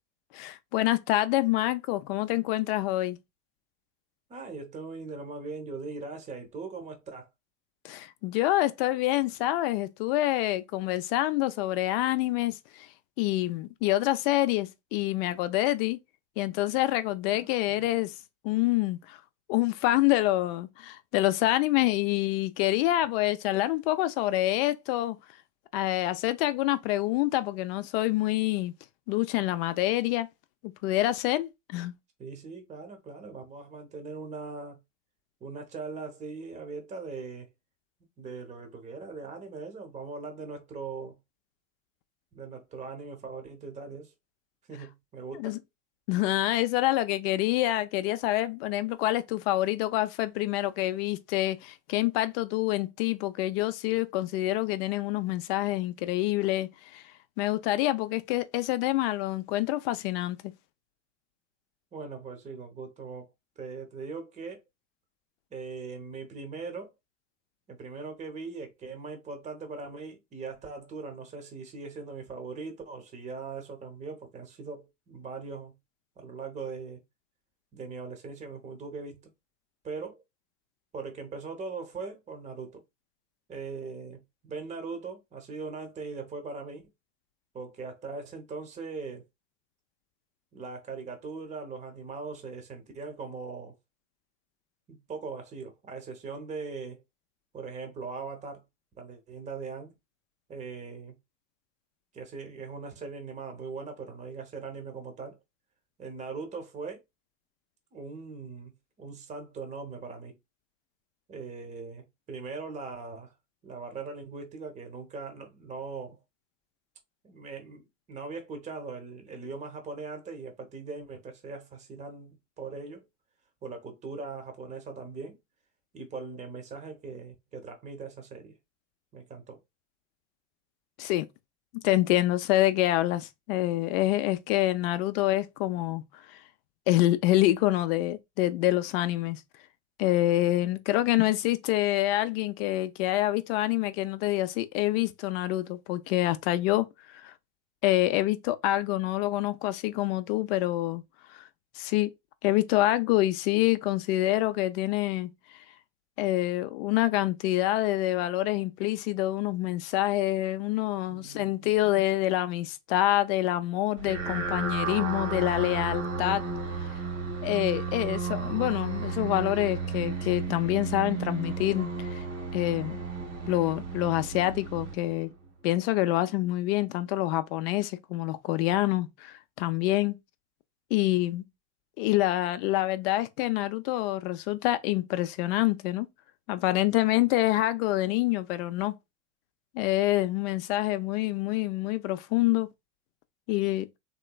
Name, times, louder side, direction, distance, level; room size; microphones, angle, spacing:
voice 1, 0.3-3.2 7.8-12.9 13.2-16.0 16.4-18.1 18.4-19.2 19.5-25.2 25.7-28.7 29.1-30.3 30.8-31.9 45.4-45.6 46.1-57.0 57.4-60.4 131.0-131.3 131.8-136.0 136.3-136.4 136.9-139.4 140.0-146.9 147.2-147.3 147.8-151.0 151.3-151.4 151.8-152.1 152.4-155.3 156.2-166.4 167.4-172.2 172.5-173.0 173.5-175.3 175.6-180.2 180.9-181.4 182.0-186.1 186.5-188.9 189.7-192.7 193.5-193.9, left 16 dB, 50° left, 0.5 m, -26 dB
voice 2, 4.3-7.3 17.3-17.9 32.2-34.8 35.4-37.5 38.2-41.2 42.3-44.1 44.7-45.6 61.9-64.6 65.5-66.9 67.7-75.8 76.2-77.0 77.7-79.3 79.8-80.2 80.9-82.8 83.5-86.9 87.5-89.2 90.5-93.8 94.9-97.0 97.5-98.6 98.9-99.9 100.5-101.2 102.1-105.4 106.0-107.0 107.9-110.4 111.3-113.3 113.6-116.2 117.2-123.0 123.6-125.4 125.9-128.6 129.1-129.6 141.1-141.2 161.1-161.8, right 4 dB, 20° right, 0.8 m, -40 dB
sound 1, 164.0-175.4, right 5 dB, 85° right, 1.8 m, -33 dB
3.1 x 3.1 x 2.2 m
hypercardioid pair, 110°, 39 cm